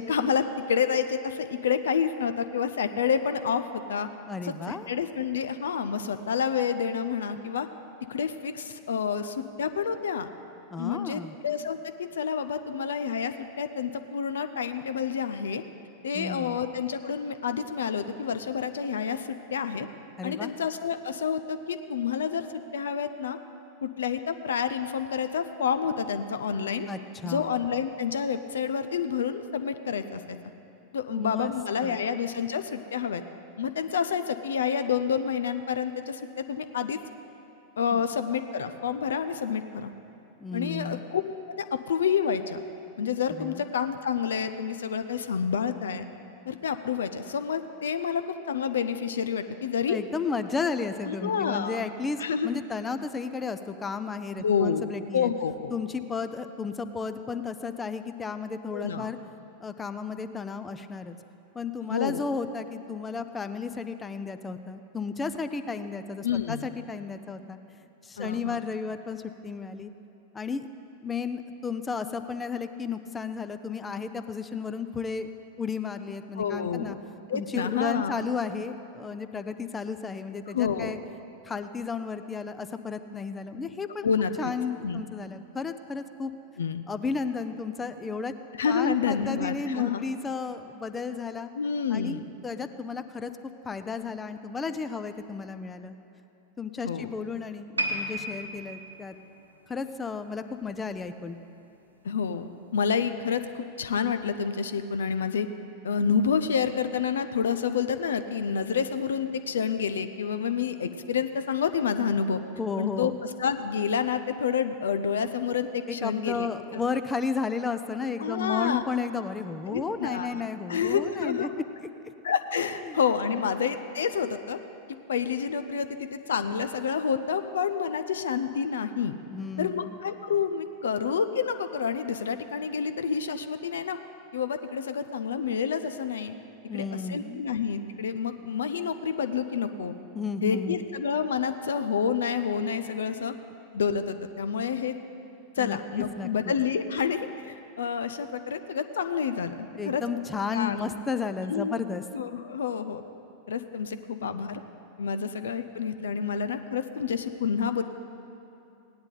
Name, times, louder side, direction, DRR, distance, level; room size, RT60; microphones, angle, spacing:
voice 1, 0.0-4.1 4.4-7.7 8.1-10.3 10.8-15.6 16.0-19.9 20.2-22.5 22.7-23.4 23.8-26.9 27.2-30.4 30.9-33.2 33.6-37.0 37.8-39.9 40.5-41.2 41.5-42.6 43.0-46.1 46.5-50.0 51.0-51.8 52.2-52.5 54.4-55.7 58.7-59.1 61.9-62.3 66.2-66.7 68.2-68.6 76.4-77.0 77.3-78.2 80.5-80.9 84.0-84.5 84.8-85.0 86.6-86.8 88.6-90.1 91.5-92.2 96.8-97.1 102.0-105.5 105.8-112.4 112.8-116.5 118.2-118.8 119.7-120.4 120.7-121.5 122.2-124.6 125.1-129.2 129.6-134.0 134.3-136.3 136.7-139.9 140.4-143.3 143.7-145.0 145.6-150.0 150.5-150.8 151.5-151.8 152.1-153.0 153.5-154.6 155.0-157.8, left 7 dB, 65° left, 10 dB, 0.4 m, -28 dB
voice 2, 4.3-4.9 10.7-11.3 16.1-16.6 20.2-20.5 26.9-27.5 31.1-31.5 31.8-32.0 37.9-38.0 40.4-41.0 43.3-43.6 49.9-55.3 55.7-59.2 59.6-61.2 61.5-67.6 68.0-69.9 70.3-70.7 71.0-75.3 75.6-77.0 77.3-81.0 81.4-84.1 84.4-86.3 86.9-88.3 88.6-91.5 91.9-93.3 93.6-95.9 96.6-99.2 99.7-101.4 112.6-113.2 115.9-121.5 122.1-122.2 122.8-123.0 129.3-130.0 136.7-137.5 140.1-140.9 143.2-143.3 145.6-145.8 146.2-146.5 149.8-152.0, left 5 dB, 15° left, 10 dB, 0.5 m, -33 dB
sound 1, 97.8-101.1 101.4-101.6 102.3-102.4, right 1 dB, 85° right, 1.1 m, -35 dB
17.5 x 10.5 x 3.9 m, 2.8 s
figure-of-eight pair, 90°, 0 cm